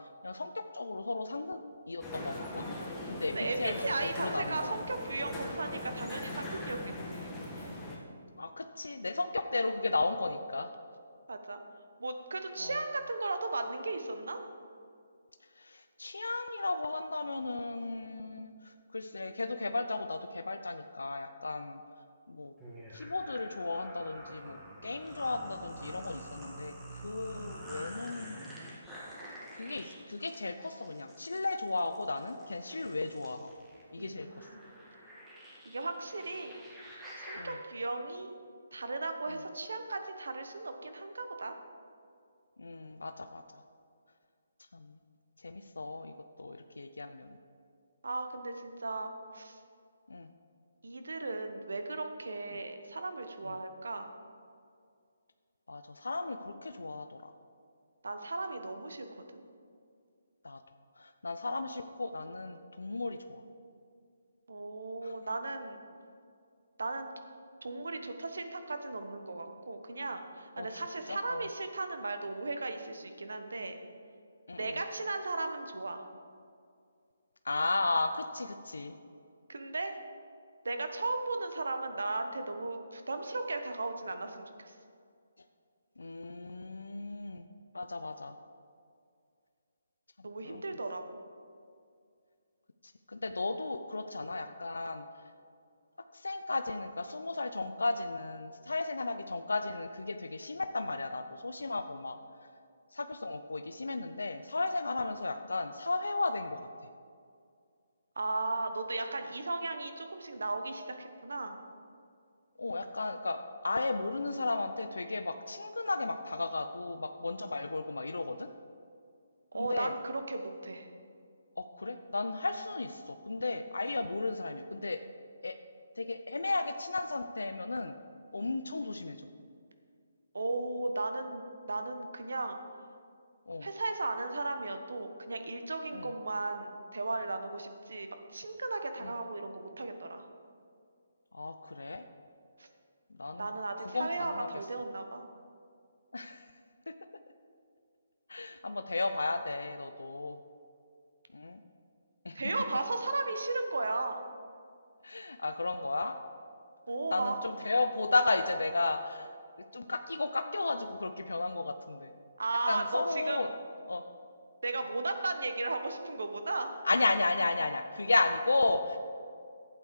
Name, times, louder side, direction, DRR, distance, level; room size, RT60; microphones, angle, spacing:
voice 1, 0.2-1.6 1.9-2.7 3.1-3.8 4.2-4.8 8.4-10.7 12.6-12.8 15.6-21.8 22.3-22.5 22.9-28.5 29.5-33.5 33.9-34.5 37.4-37.6 39.3-39.4 42.6-43.6 44.7-45.0 45.4-46.1 46.4-47.4 50.1-50.3 53.4-53.6 55.7-57.3 60.4-60.6 61.0-63.4 65.0-65.2 70.6-70.8 71.1-71.5 74.5-74.8 77.4-78.9 86.0-87.5 87.7-88.4 90.2-90.6 93.1-95.0 96.1-102.2 102.9-106.6 112.6-118.5 119.5-119.9 121.6-125.0 125.4-125.6 126.0-127.9 128.3-129.2 133.5-133.7 135.9-136.1 139.0-139.1 141.3-142.0 143.2-143.5 143.8-144.5 146.1-146.5 148.3-150.4 151.3-151.6 152.2-152.4 155.0-156.2 157.1-159.3 159.7-162.1 162.7-163.5 163.9-164.0 166.8-169.0, left 3 dB, 85° left, 8 dB, 0.5 m, -34 dB
sound 1, 2.0-8.0, left 1 dB, 10° left, 1.5 m, -40 dB
voice 2, 3.3-7.7 11.3-11.6 12.0-14.4 34.0-34.6 35.6-36.5 37.2-38.4 38.7-41.5 48.0-49.6 50.8-54.1 58.0-59.1 59.3-59.4 64.5-65.8 66.8-67.1 67.6-73.8 74.6-76.0 79.5-80.0 80.6-84.7 90.2-91.2 108.2-111.6 119.5-120.9 130.3-132.6 133.6-140.2 142.6-142.7 143.4-145.2 152.3-154.2 156.9-157.4 162.4-163.5 164.6-166.7, right 2 dB, 80° right, 6 dB, 1.2 m, -36 dB
sound 2, 22.6-37.6, right 1 dB, 5° right, 1.7 m, -48 dB
12.0 x 8.4 x 4.8 m, 2.3 s
hypercardioid pair, 155°, 0 cm